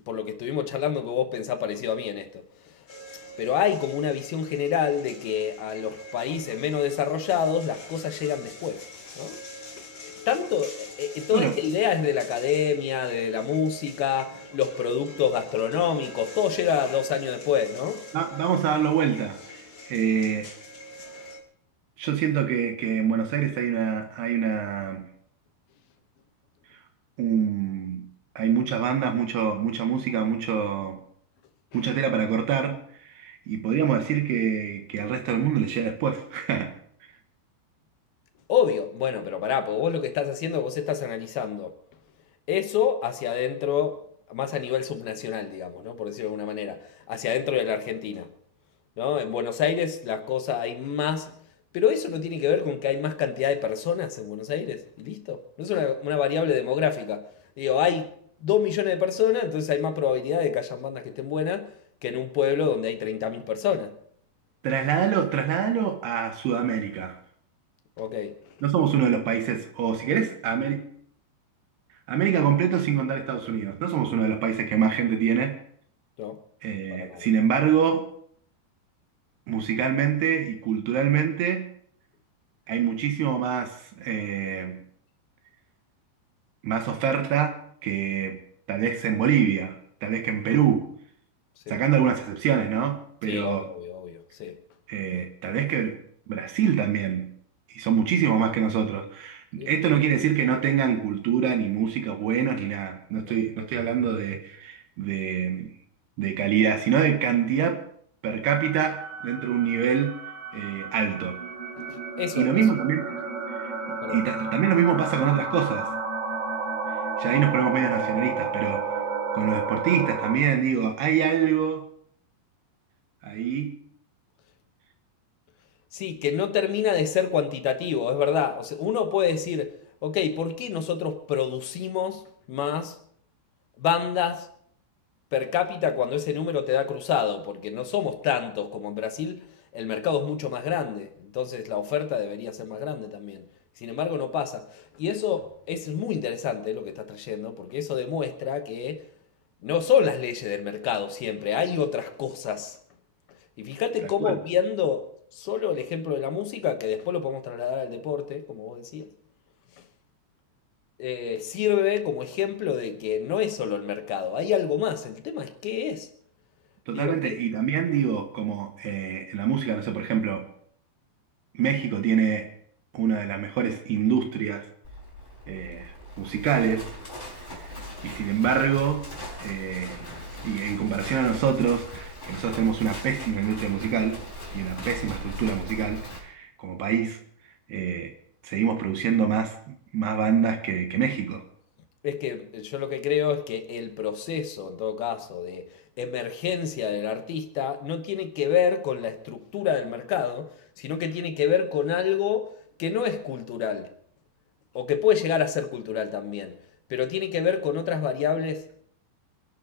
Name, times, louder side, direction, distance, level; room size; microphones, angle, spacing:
voice 1, 0.0-2.7 3.4-8.9 9.2-9.4 9.8-9.9 10.3-18.1 31.7-31.8 38.5-41.8 42.5-44.0 44.3-48.3 49.0-51.4 51.7-57.3 57.6-58.1 58.4-61.7 62.0-64.0 68.0-68.5 76.2-76.4 76.9-77.3 91.7-91.8 93.3-94.6 99.6-99.7 103.3-103.7 111.8-112.7 114.0-114.2 125.9-132.2 132.5-133.0 133.8-134.5 135.3-139.5 139.7-143.5 143.8-149.1 149.6-152.8 153.6-155.1 155.3-159.1 161.0-166.1 166.9-167.4 192.0-200.5 200.8-203.9 204.8-206.6 206.9-208.7, left 9 dB, 70° left, 2.7 m, -27 dB
sound 1, 2.9-21.4, left 1 dB, 35° left, 2.8 m, -44 dB
voice 2, 18.1-19.6 19.9-20.5 22.0-25.1 27.2-28.1 28.4-31.0 31.7-32.8 33.1-36.7 64.6-67.2 68.6-70.9 72.1-75.6 76.6-78.1 79.5-81.7 82.7-84.8 86.6-88.4 88.7-89.8 90.0-90.9 91.7-93.7 94.9-96.0 96.3-97.3 97.7-105.7 106.2-107.8 108.2-110.2 110.5-111.4 112.4-113.1 113.6-113.7 114.1-115.9 117.2-118.8 119.3-121.8 123.2-123.7 154.2-154.4 166.9-170.5 171.5-172.5 172.9-174.7 175.5-176.9 177.5-177.6 178.0-179.0 179.4-180.0 180.4-184.2 184.5-187.2 187.7-188.1 188.4-191.4, right 8 dB, 70° right, 3.1 m, -25 dB
sound 2, 108.4-120.4, right 4 dB, 55° right, 3.4 m, -32 dB
Livestock farm animals working animals, 174.8-186.2, left 1 dB, 10° left, 3.7 m, -39 dB
26.0 x 11.5 x 4.0 m
omnidirectional pair, 5.1 m